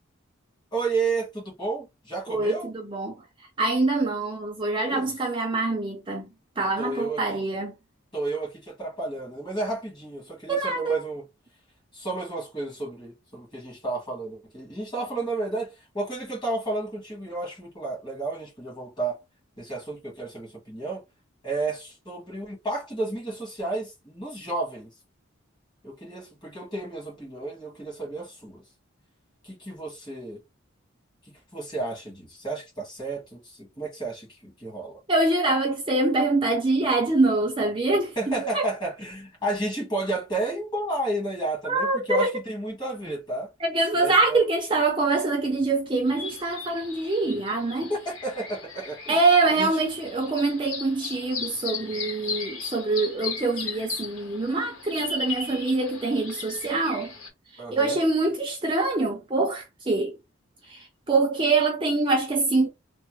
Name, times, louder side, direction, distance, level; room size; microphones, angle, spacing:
voice 1, 0.7-2.7 4.9-5.1 6.6-7.4 8.1-11.2 11.9-19.2 19.6-21.0 21.4-24.9 25.8-28.6 29.4-30.4 31.5-35.0 38.1-43.5 43.9-44.4 47.9-49.1 49.5-49.7 57.6-58.0, right 2 dB, 20° left, 1.6 m, -32 dB
voice 2, 2.3-3.2 3.6-6.3 6.6-7.7 10.5-11.0 35.1-38.7 41.6-42.3 43.6-47.9 49.1-57.1 57.5-60.2 60.6-62.7, right 3 dB, 25° right, 0.5 m, -24 dB
sound 1, 46.0-57.3, left 5 dB, 85° left, 1.0 m, -37 dB
3.2 x 2.1 x 3.0 m
head